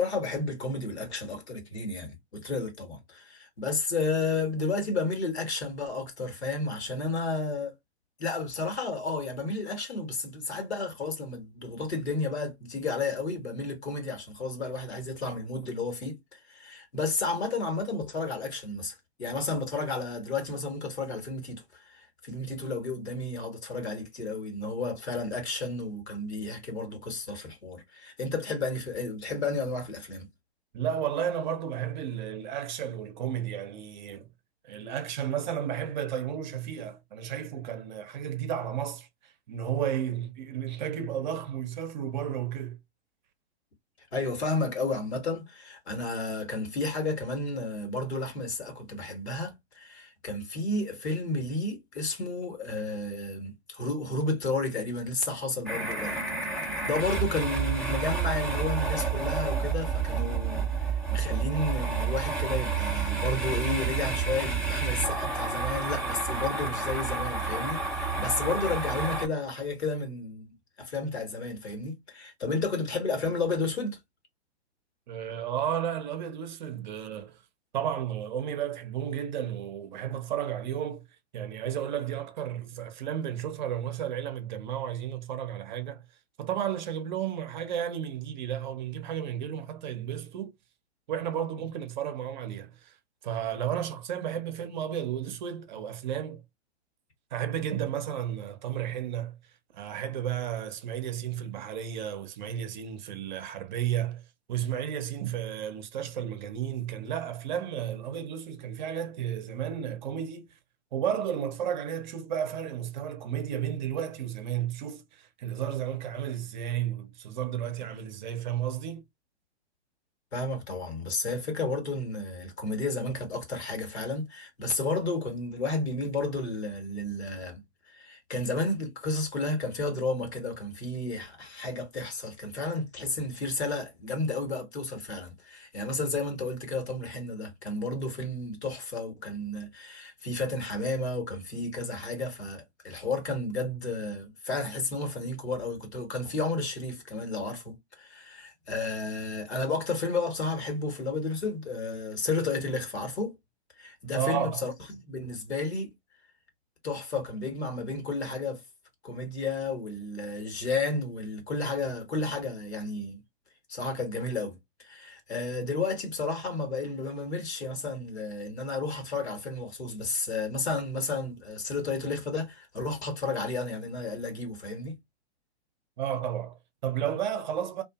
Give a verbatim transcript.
بصراحة باحب الكوميدي والأكشن أكتر اتنين يعني والتhriller طبعًا. بس آه، دلوقتي باميل للأكشن بقى أكتر فاهم، عشان أنا لأ بصراحة آه، يعني باميل للأكشن وبس ساعات بقى خلاص لمّا ضغوطات الدنيا بقى بتيجي عليّا أوي، باميل للكوميدي عشان خلاص بقى الواحد عايز يطلع من الmood اللي هو فيه. بس عامةً، عامةً باتفرّج على الأكشن مثلًا، يعني مثلًا باتفرّج على دلوقتي مثلًا ممكن أتفرّج على فيلم تيتو. فيلم تيتو لو جه قدّامي هاقعد أتفرّج عليه كتير أوي، إن هو فعلًا أكشن وكان بيحكي برضه قصة في الحوار. أنت بتحب أنهي ف بتحب أنهي أنواع في الأفلام؟ لا والله انا برضو بحب ال- الاكشن والكوميدي يعني. الاكشن مثلا بحب تيمور وشفيقة، انا شايفه كان حاجة جديدة على مصر، ان هو ي- الانتاج يبقى ضخم ويسافروا بره وكده. أيوه فاهمك أوي عامةً. أنا كان في حاجة كمان برضه لأحمد السقا كنت باحبها، كان في فيلم ليه اسمه آآ هرو هروب اضطراري تقريبًا لسه حاصل برضه قريب. ده برضه كان مجمّع اللي هو الناس كلّها وكده، فكانوا مخلّين الواحد كده يبقى برضه إيه، رجع شوية لأحمد السقا بتاع زمان، لأ بس برضه مش زي زمان فاهمني؟ بس برضه رجّعوا لنا كده حاجة كده من الأفلام بتاعة زمان فاهمني؟ طَب أنت كنت بتحب الأفلام الأبيض وأسود؟ اه آه، لا الابيض واسود آه، طبعا. امي بقى بتحبهم جدا وبحب اتفرج عليهم. يعني عايز اقول لك دي اكتر في افلام بنشوفها لو مثلا العيله متجمعه وعايزين نتفرج على حاجه. فطبعا مش هجيب لهم حاجه يعني من جيلي، لا، او بنجيب حاجه من جيلهم حتى يتبسطوا، واحنا برضو ممكن نتفرج معاهم عليها. فلو انا شخصيا بحب فيلم ابيض واسود او افلام، احب جدا مثلا تمر حنة، احب بقى اسماعيل ياسين في البحرية، واسماعيل ياسين في الحربية، واسماعيل ياسين في مستشفى المجانين. كان لا افلام الابيض والاسود كان في حاجات زمان كوميدي. وبرضه لما اتفرج عليها تشوف بقى فرق مستوى الكوميديا بين دلوقتي وزمان، تشوف الهزار زمان كان عامل ازاي والهزار دلوقتي عامل ازاي. فاهم قصدي؟ فاهمك طبعًا، بس هي الفكرة برضه إن الكوميديا زمان كانت أكتر حاجة فعلًا، بس برضه كان الواحد بيميل برضه لل لل كان زمان القصص كلها كان فيها دراما كده، وكان في حاجة بتحصل، كان فعلا تحس ان في رسالة جامدة قوي بقى بتوصل فعلا. يعني مثلا زي ما انت قلت كده تمر حنة ده كان برضو فيلم تحفة، وكان في فاتن حمامة وكان في كذا حاجة، فالحوار كان بجد فعلا حس ان هم فنانين كبار قوي. كنت وكان في عمر الشريف كمان لو عارفه. آه انا باكتر فيلم بقى بصراحة بحبه في الابيض والاسود آه سر طاقية الإخفاء، عارفه؟ ده فيلم اه، بصراحة بالنسبة لي تحفة، كان بيجمع ما بين كل حاجة في الكوميديا والجان وكل حاجة، كل حاجة يعني. بصراحة كانت جميلة أوي. آه، دلوقتي بصراحة ما بقى ما بعملش مثلا ل- إن أنا أروح أتفرج على فيلم مخصوص، بس آه، مثلا مثلا آه، سر طريقة الإخفاء ده أروح أتفرج عليه أنا، يعني أنا اللي أجيبه فاهمني؟ اه طبعا. طب لو بقى خلاص بقى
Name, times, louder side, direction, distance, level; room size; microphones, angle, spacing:
voice 1, 0.0-7.8 8.2-30.3 44.1-56.2 56.5-74.0 120.3-153.3 153.8-155.9 156.8-158.6 159.0-163.2 163.7-174.9, left 3 dB, 75° left, 1.2 m, -32 dB
voice 2, 30.7-34.3 34.6-42.8 75.1-77.4 77.7-81.1 81.3-86.0 86.4-90.5 91.1-93.0 93.2-96.4 97.3-99.4 99.7-104.2 104.5-110.6 110.9-119.0 154.1-154.6 176.0-177.8, right 9 dB, 45° right, 0.6 m, -33 dB
sound 1, 55.7-69.3, right 5 dB, ahead, 0.4 m, -30 dB
2.5 x 2.4 x 2.3 m
figure-of-eight pair, 115°, 33 cm